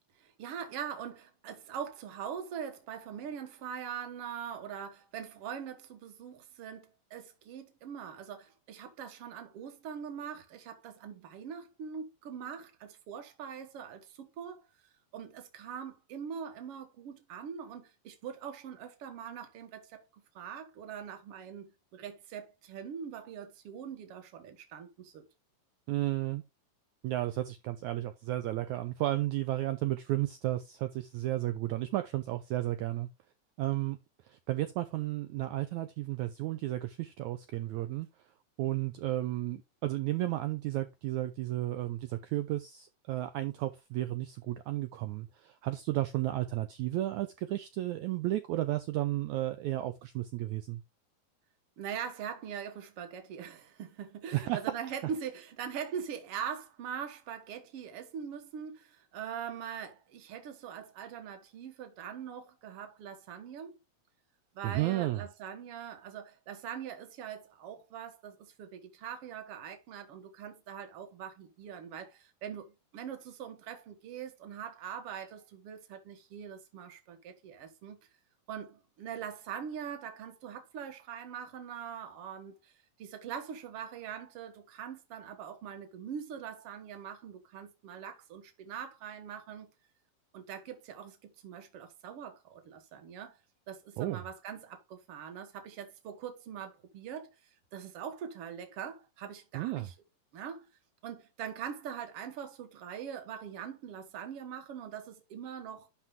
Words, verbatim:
Ja, ja, und als auch zu Hause, jetzt bei Familienfeiern, äh, oder wenn Freunde zu Besuch sind, es geht immer. Also, ich habe das schon an Ostern gemacht, ich habe das an Weihnachten gemacht als Vorspeise, als Suppe und es kam immer, immer gut an und ich wurde auch schon öfter mal nach dem Rezept gefragt oder nach meinen Rezepten, Variationen, die da schon entstanden sind. Mhm. Ja, das hört sich ganz ehrlich auch sehr, sehr lecker an. Vor allem die Variante mit Shrimps, das hört sich sehr, sehr gut an. Ich mag Shrimps auch sehr, sehr gerne. Ähm, wenn wir jetzt mal von 'ner alternativen Version dieser Geschichte ausgehen würden und, ähm also, nehmen wir mal an, dieser dieser diese ähm, dieser Kürbis äh, Eintopf wäre nicht so gut angekommen. Hattest du da schon 'ne Alternative als Gericht, äh, im Blick oder wärst du dann, äh, eher aufgeschmissen gewesen? Na ja, sie hatten ja ihre Spaghetti. Also, dann hätten sie dann hätten sie erst mal Spaghetti essen müssen. Ähm, äh, ich hätte so als Alternative dann noch gehabt Lasagne, weil Mhm. Lasagne also, Lasagne ist ja jetzt auch was, das ist für Vegetarier geeignet und du kannst da halt auch variieren, weil wenn du wenn du zu so 'nem Treffen gehst und hart arbeitest, du willst halt nicht jedes Mal Spaghetti essen. Und 'ne Lasagne, da kannst du Hackfleisch reinmachen, äh, und diese klassische Variante, du kannst dann aber auch mal 'ne Gemüselasagne machen, du kannst mal Lachs und Spinat reinmachen. Und da gibt's ja auch es gibt zum Beispiel auch Sauerkraut-Lasagne. Das ist immer Oh. was ganz Abgefahrenes. Habe ich jetzt vor Kurzem mal probiert. Das ist auch total lecker, habe ich gar Ah. nicht ne? Und dann kannst du halt einfach so drei Varianten Lasagne machen und das ist immer noch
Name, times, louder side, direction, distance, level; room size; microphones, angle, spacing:
voice 1, 0.2-14.7 15.1-20.0 20.3-25.2 51.8-63.8 64.5-78.0 78.5-82.7 83.0-89.7 90.3-93.4 93.7-99.9 100.3-100.7 101.0-105.9, right 8 dB, 50° right, 2.1 m, -42 dB
voice 2, 25.9-26.4 27.0-33.1 33.6-34.0 34.3-38.1 38.6-50.8 54.3-54.6 64.6-65.2 94.0-94.2 99.5-99.9, right 15 dB, 85° right, 1.7 m, -33 dB
11.0 x 4.5 x 3.6 m
omnidirectional pair, 4.1 m